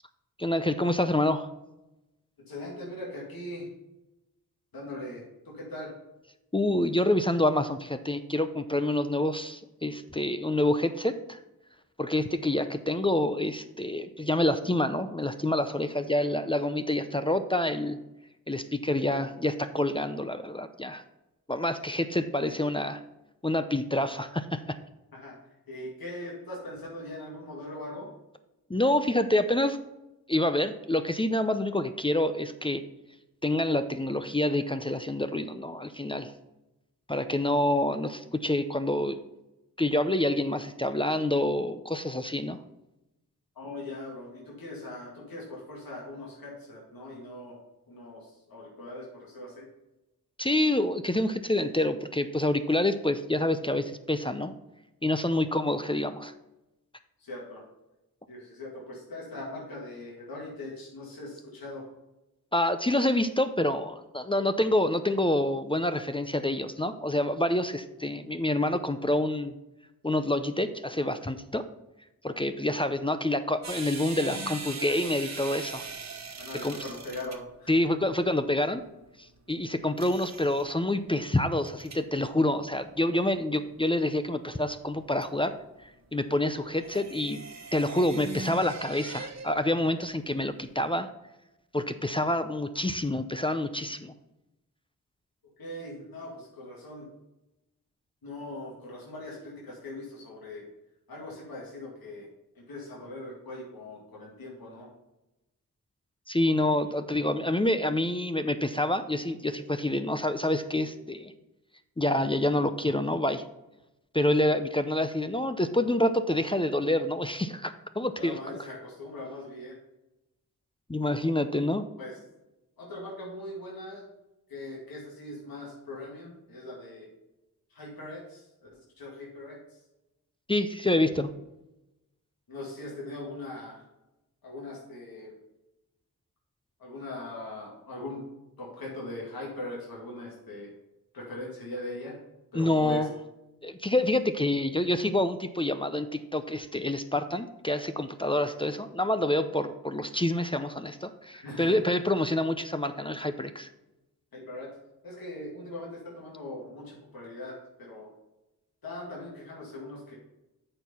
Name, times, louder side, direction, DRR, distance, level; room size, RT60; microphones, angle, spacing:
voice 1, 0.4-1.5 6.5-11.4 12.0-18.0 18.5-21.0 21.5-23.0 23.4-24.8 28.7-29.8 30.3-32.8 33.4-36.3 37.1-39.2 39.8-42.6 50.4-54.5 55.0-56.3 62.5-69.5 70.0-71.7 72.2-75.9 76.6-76.8 77.7-78.8 79.5-85.5 85.8-87.4 87.7-91.1 91.7-94.1 106.3-111.3 112.0-113.4 114.1-118.4 120.9-121.9 130.5-131.3 142.5-143.1 143.6-153.7, left 1 dB, 15° left, 10 dB, 0.6 m, -27 dB
voice 2, 2.5-3.7 4.7-5.9 25.1-25.4 25.7-28.1 43.6-47.6 47.9-49.7 57.2-57.6 58.3-61.9 76.4-77.9 95.6-97.1 98.2-100.6 101.1-102.3 102.5-104.9 118.2-119.8 122.0-122.2 122.8-124.1 124.5-127.1 127.7-128.5 129.0-129.8 132.5-133.9 134.4-135.3 136.8-138.3 138.6-140.7 141.1-142.2 142.5-143.1 151.4-151.8 154.3-154.7 155.0-158.1 158.8-160.2, left 1 dB, 75° left, -4 dB, 2.2 m, -40 dB
sound 1, 73.6-89.7 90.0-90.9, right 4 dB, 50° right, 1.1 m, -41 dB
8.7 x 4.6 x 5.5 m, 0.96 s
cardioid pair, 50°, 36 cm